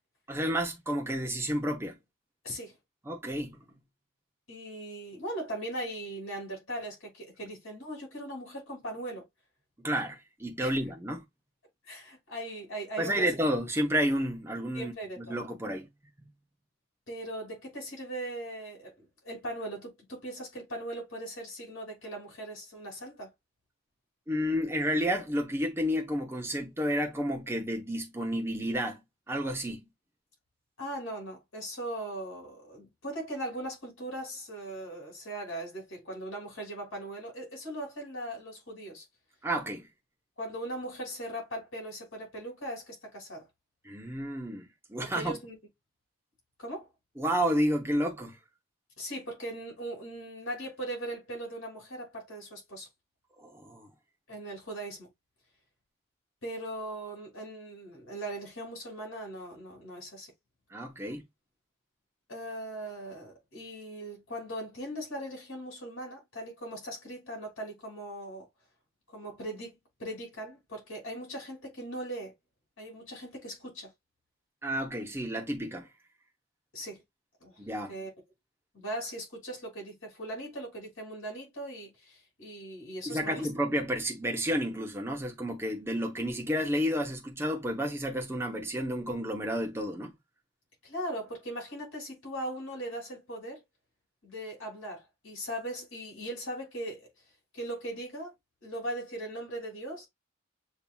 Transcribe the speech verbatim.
O sea, es más como que decisión propia. Sí. Ok. Y bueno, también hay neandertales que, que, que dicen, no, yo quiero una mujer con panuelo. Claro. Y te obligan, ¿no? Hay, hay, hay Pues hay de todo. Siempre hay un algún siempre hay de todo. loco por ahí. Pero ¿de qué te sirve el panuelo? ¿Tú, tú piensas que el panuelo puede ser signo de que la mujer es una santa? Mm, en realidad, lo que yo tenía como concepto era como que de disponibilidad. Algo así. Ah, no, no. Eso puede que en algunas culturas eh, se haga. Es decir, cuando una mujer lleva panuelo, e- eso lo hacen la- los judíos. Ah, ok. Cuando una mujer se rapa el pelo y se pone peluca, es que está casada. Mm, Porque ellos... wow. ¿Cómo? Wow, digo, qué loco. Sí, porque n- u- nadie puede ver el pelo de una mujer aparte de su esposo Oh, en el judaísmo. Pero en, en la religión musulmana no, no, no es así. ah, ok. Eh, y cuando entiendes la religión musulmana, tal y como está escrita, no tal y como, como predi- predican, porque hay mucha gente que no lee, hay mucha gente que escucha, Ah, ok, sí, la típica. sí, Ya. que vas y escuchas lo que dice fulanito, lo que dice mundanito y, y, y Y eso es sacas tu buenísimo. propia persi- versión incluso, ¿no? O sea, es como que de lo que ni siquiera has leído, has escuchado, pues vas y sacas tú una versión de un conglomerado de todo, ¿no? Claro, porque imagínate si tú a uno le das el poder de hablar y sabes, y, y él sabe que, que lo que diga lo va a decir en nombre de Dios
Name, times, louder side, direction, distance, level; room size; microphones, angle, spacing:
voice 1, 0.3-2.0 3.1-3.6 9.8-11.2 13.0-15.9 24.3-29.0 29.3-29.8 39.4-39.9 43.9-45.3 47.2-48.4 53.4-53.9 60.7-61.2 74.6-75.9 77.6-78.0 83.1-90.1, equal, 10° right, 0.8 m, -31 dB
voice 2, 2.4-2.8 4.5-9.2 10.6-10.7 11.9-13.3 14.7-15.4 17.1-23.3 30.8-39.0 40.4-43.5 45.0-45.6 46.6-46.9 49.0-52.9 54.3-55.1 56.4-60.3 62.3-68.5 69.1-69.7 70.0-72.3 72.8-73.9 76.7-77.0 77.4-77.6 77.9-78.1 78.7-83.5 90.8-93.6 94.2-97.1 97.5-98.3 98.6-100.1, right 1 dB, 70° left, 3.0 m, -39 dB
6.9 x 2.7 x 2.3 m
head